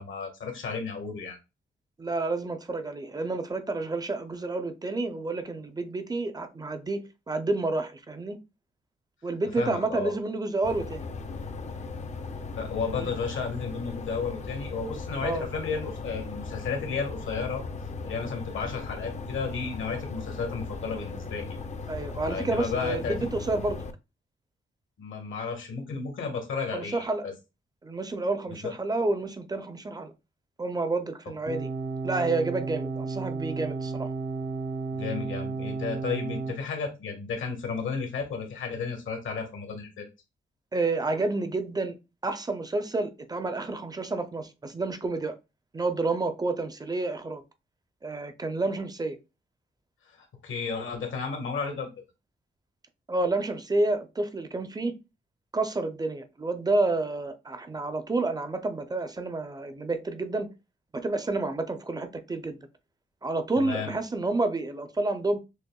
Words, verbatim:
ما اتفرجتش عليه من اوله يعني. لا لا، لازم اتفرج عليه، لان انا اتفرجت على اشغال شقه الجزء الاول والثاني، وبقول لك ان البيت بيتي ع- معديه معديه بمراحل، فاهمني. والبيت انا بيتي عامه فاهمك اه. نزل منه جزء اول وثاني. هو برضه اشغال شقه نزل منه جزء اول وثاني. هو بص، نوعيه اه الافلام اللي هي القص- المسلسلات اللي هي القصيره، اللي هي مثلا بتبقى 10 حلقات وكده، دي نوعيه المسلسلات المفضله بالنسبه لي. ايوه، وعلى فكره فانما بس بقى البيت تلاتين، بيتي قصير برضه. ما ما اعرفش، ممكن ممكن ابقى اتفرج خمستاشر عليه حلقه، بس. الموسم الاول خمستاشر بالظبط. حلقه والموسم الثاني خمستاشر حلقه. هما برضك في النوعيه دي. لا هيعجبك جامد، انصحك بيه جامد الصراحه. جامد يعني. انت طيب، انت في حاجه يعني ده كان في رمضان اللي فات، ولا في حاجه تانية اتفرجت عليها في رمضان اللي فات؟ آه عجبني جدا. احسن مسلسل اتعمل اخر خمستاشر سنه في مصر، بس ده مش كوميدي بقى، ان هو دراما، قوه تمثيليه، اخراج. آه كان لام شمسيه. اوكي اه، ده كان عم- معمول عليه ضجه ده. اه لام شمسيه، الطفل اللي كان فيه كسر الدنيا الواد ده. آه، احنا على طول، انا عامه بتابع سينما اجنبيه كتير جدا، بتابع السينما عامه في كل حته كتير جدا. على طول تمام. بحس ان هم بي... الاطفال عندهم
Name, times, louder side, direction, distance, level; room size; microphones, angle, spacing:
voice 1, 0.0-1.4 9.6-10.1 12.5-17.6 18.0-21.5 22.2-23.2 25.0-27.3 28.6-28.7 34.9-40.0 50.4-51.9 63.6-63.9, left 5 dB, 75° left, 1.4 m, -33 dB
voice 2, 2.0-8.4 9.2-11.1 13.0-13.1 15.2-15.5 21.9-23.8 26.7-27.2 27.8-30.1 30.6-31.7 32.0-34.1 40.7-42.0 42.2-45.3 45.7-47.4 48.0-49.2 53.1-54.9 55.5-60.5 60.9-62.6 63.2-65.4, right 2 dB, 20° right, 0.5 m, -29 dB
sound 1, 10.6-23.9, left 3 dB, 35° left, 0.5 m, -37 dB
sound 2, 31.5-36.5, right 4 dB, 70° right, 1.1 m, -33 dB
6.3 x 2.5 x 2.2 m
wide cardioid pair, 140°, 20 cm